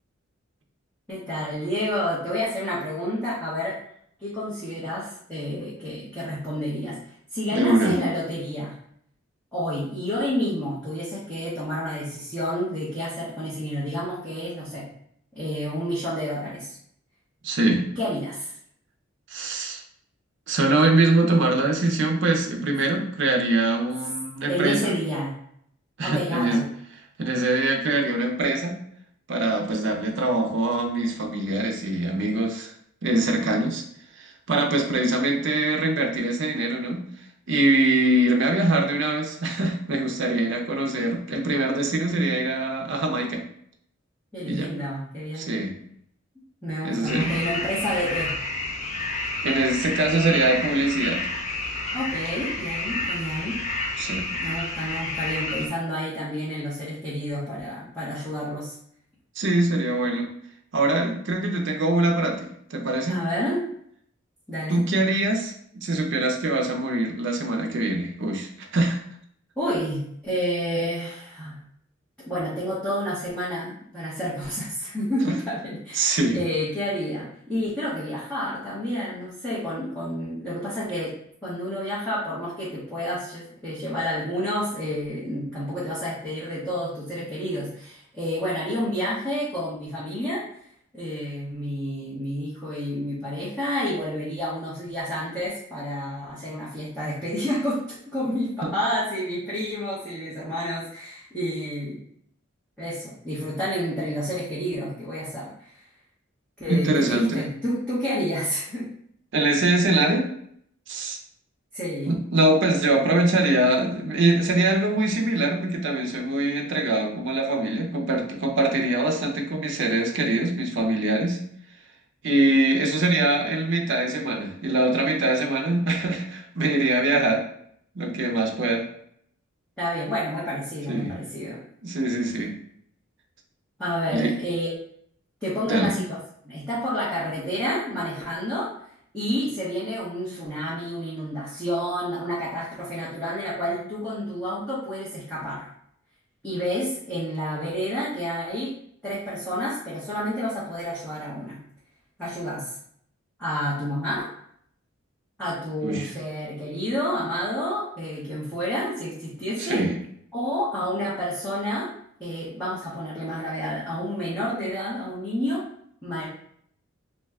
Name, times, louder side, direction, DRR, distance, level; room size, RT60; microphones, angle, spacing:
voice 1, 1.1-3.8 4.2-7.0 7.3-8.7 9.5-14.9 15.3-16.8 18.0-18.5 24.5-25.4 26.0-26.6 44.3-45.5 46.6-48.3 51.9-53.6 54.4-58.7 63.1-63.7 64.5-64.8 69.6-71.6 72.2-81.1 81.4-90.6 90.9-102.0 102.8-105.8 106.6-108.9 111.7-112.2 129.8-131.6 133.8-134.7 135.4-136.1 136.4-138.7 139.1-145.7 146.4-148.7 149.0-151.6 152.2-152.7 153.4-154.3 155.4-159.8 160.3-161.9 162.2-165.6 166.0-166.3, equal, 5° left, -11 dB, 0.8 m, -29 dB
voice 2, 7.5-8.0 17.4-17.9 19.3-19.8 20.5-25.0 26.0-26.6 27.2-28.8 29.3-32.7 33.0-33.8 34.2-37.0 37.5-43.4 44.4-44.7 45.4-45.7 46.8-47.4 49.4-51.2 54.0-54.4 59.4-60.3 60.7-63.2 64.7-69.0 75.2-75.3 76.0-76.4 98.6-98.7 106.7-107.5 109.3-110.3 110.9-111.2 112.1-121.4 122.2-127.4 128.0-128.8 130.9-131.1 131.8-132.5 134.1-134.3 135.7-135.9 155.8-156.1 159.6-160.0, right 2 dB, 65° right, 3 dB, 0.5 m, -23 dB
sound 1, 47.1-55.7, left 2 dB, 35° left, 0.5 m, -30 dB
2.7 x 2.2 x 3.4 m, 0.66 s
head